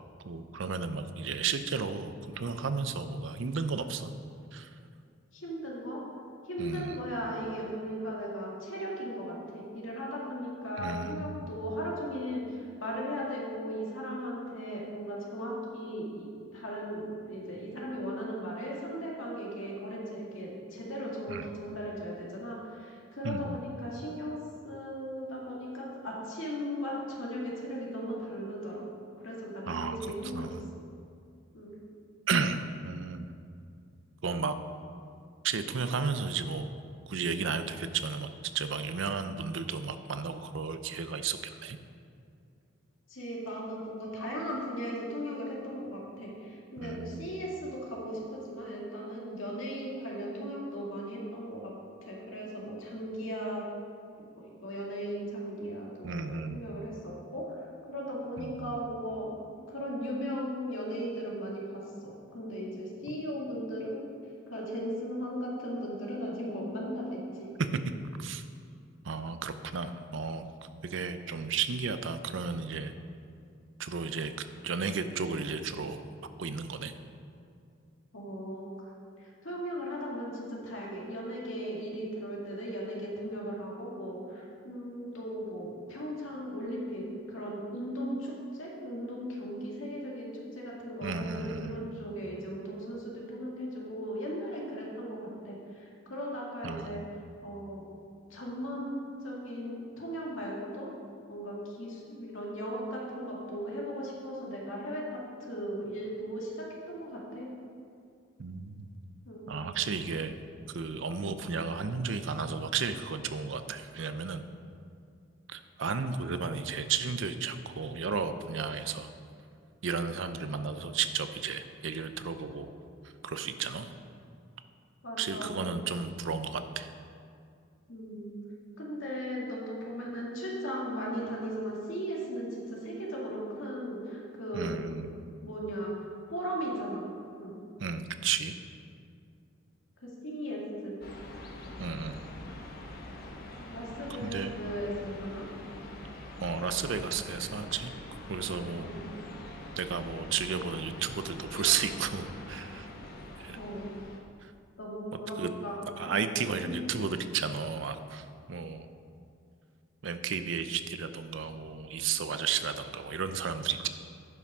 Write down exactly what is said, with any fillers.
그 그러면은 막 이제 실제로 그 통역하면서 뭔가 힘든 건 없어? 힘든 거? 힘든 음, 거야. 이게 뭔가 내가 체력인 것 같아. 일을 하다 보니까 음, 통역도 하루 종일 말을 해야 되고 이 사람한테 뭔가 정확히 이 다른 이제 이 사람이 원하는 말을 상대방에게 거래처에게 제대로 정확히 음, 전달해 줘야 되잖아. 그러다 음, 보니까 신경 쓰다 보니까 아침과 저녁의 체력이 너무 다르더라고. 그래서 난 그게 아, 제일 그렇구나. 힘들었어. 음. 음, 그건 막 혹시 통역하면서 이제 뭐 굳이 얘기는 안 해도 되겠지만 막 진짜 막 유명한 분들도 막 만나고 그럴 기회가 있었겠네. 그치, 나는 뭔가 다양한 분야에서 통역을 했던 것 같아. 근데 뭐 음, 씨이에스도 가보고 싶었지만 일단은 연예인 관련 통역도 많이 했던 것 같아. 그래서 뭐 장기야, 뭐 이거 연예인 장기야도 음, 이제 음, 통역을 했었고 그러다 보니까 뭐 그런 유명 연예인들은 많이 봤어. 근데 이제 씨이오 분들은 그 젠슨 황 같은 분들은 아직 못 만나뵀지. 아, 그렇구나. 어, 되게 좀 신기하다. 그러면 이제 주로 이제 그 연예계 쪽을 이제 주로 맡고 있는 거네. 어, 통역을 하다 보면 진짜 다양해. 연예계 일이 들어올 때는 연예계 통역을 하고, 뭐, 음, 또 뭐, 평창 올림픽, 그런 운동 축제? 운동 경기 세계적인 축제 같은 거 하면은 음, 그런 쪽에 이제 운동선수들 통역해주고, 옛날엔 그랬던 것 같아. 그러다가 이제, 어, 어, 전문적인 통역 말고도 뭔가 기술, 이런 영업 같은 것도 해보고 싶어서 내가 해외 파트 일도 시작했던 것 같아. 음. 음. 아, 확실히 이게 그 업무 분야가 한정적이가 않아서 확실히 그건 좋은 것 같아요. 왜냐면은 한 곳에만 이제 치중되어 있지 않고 여러 분야에서 일하는 사람들을 만나서 직접 이제 얘기를 들어보고 그럴 수 있잖아. 확실히 맞아. 그거는 좀 부러운 것 같아. 음, 근데 너도 보면은 출장 많이 다니잖아. 씨이에스는 진짜 세계적으로 큰 그 음, 뭐냐 포럼이잖아. 음, 음, 그치. 그 씨이에스 음, 음. 근데 라스베가스에서 하나? 어, 라스베가스에서 하지. 거기서 뭐 내가 뭐 즐겨보는 유튜버들도 볼 수 있고 어, 너무 어, 그 부럽다. 아이티 관련 유튜버들 있잖아. 막, 뭐 엠케이비에이치디라던가 뭐 있어 아저씨라던가 뭐 이런 사람들이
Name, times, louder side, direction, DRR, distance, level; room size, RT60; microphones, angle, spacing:
voice 1, 0.2-4.1 4.5-4.8 6.6-7.0 10.8-11.5 21.3-21.5 23.2-23.6 29.7-30.7 32.3-33.3 34.2-34.5 35.4-36.7 37.1-38.3 38.5-41.8 46.8-47.3 56.0-56.6 58.4-58.8 63.1-63.2 68.2-68.4 69.0-70.4 70.8-72.9 73.8-74.3 74.6-76.0 76.4-76.9 91.0-91.8 96.6-97.0 108.4-108.9 109.5-110.4 110.7-114.4 115.5-119.1 119.8-122.7 123.2-123.9 125.2-126.9 134.5-135.2 137.8-138.5 141.8-142.2 144.2-144.5 146.4-147.9 148.3-148.9 149.8-152.9 153.4-153.6 154.4-154.5 155.4-155.5 156.0-158.9 160.0-163.9, right 5 dB, 70° right, 10 dB, 0.5 m, -33 dB
voice 2, 5.3-6.0 6.4-30.5 31.5-31.7 43.1-51.7 52.0-53.6 54.1-64.1 64.5-67.5 78.1-78.9 79.2-97.0 97.4-97.8 98.3-100.9 101.3-107.5 109.2-109.5 125.0-125.7 127.9-128.4 128.8-134.8 135.4-137.1 137.4-137.6 140.0-141.0 143.5-145.5 148.7-149.1 153.5-154.2 154.8-156.2 156.6-156.7, equal, 75° left, -3 dB, 2.1 m, -37 dB
sound 1, 141.0-154.2, left 1 dB, 50° left, 1.1 m, -44 dB
10.5 x 5.9 x 5.4 m, 2.3 s
head